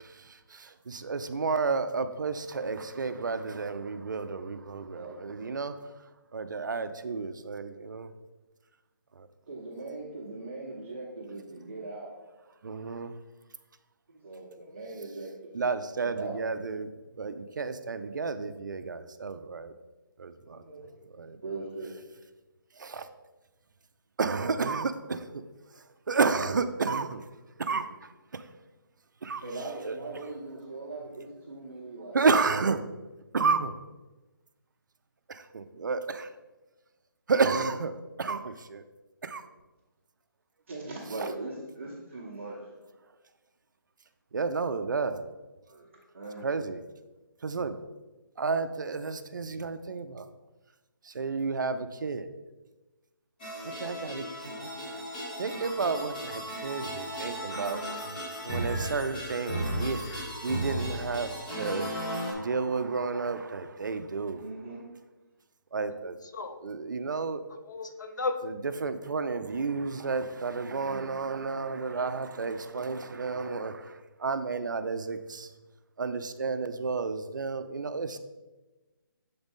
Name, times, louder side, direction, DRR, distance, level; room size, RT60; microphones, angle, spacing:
voice 1, 0.2-5.7 6.3-8.1 9.2-9.3 12.6-13.1 15.5-16.9 17.2-19.7 20.2-20.6 21.2-21.4 22.8-23.1 24.2-25.3 26.1-27.2 27.6-27.9 28.3-28.4 29.2-29.4 29.8-29.9 32.1-32.8 33.3-33.7 35.3-36.3 37.3-37.9 38.2-38.8 39.2-39.4 44.3-45.2 46.4-46.8 47.4-47.7 48.4-50.3 51.1-52.3 53.8-54.7 55.4-57.8 58.4-61.3 61.6-64.4 65.7-66.2 66.6-67.4 68.4-73.9 74.2-75.5 76.0-78.2, right 4 dB, 60° right, 10 dB, 0.4 m, -31 dB
voice 2, 4.9-5.3 9.5-12.1 14.1-16.6 20.5-20.9 21.4-21.9 29.4-32.3 40.7-42.7 45.7-46.5 64.4-64.8 70.8-71.1, right 2 dB, 35° right, -7 dB, 0.9 m, -40 dB
sound 1, 53.4-62.3, right 1 dB, 25° left, 1.1 m, -35 dB
voice 3, 67.7-68.4 71.9-72.1 72.7-72.8, left 3 dB, 55° left, 8 dB, 0.6 m, -34 dB
7.1 x 3.9 x 3.5 m, 1.1 s
hypercardioid pair, 175°, 12 cm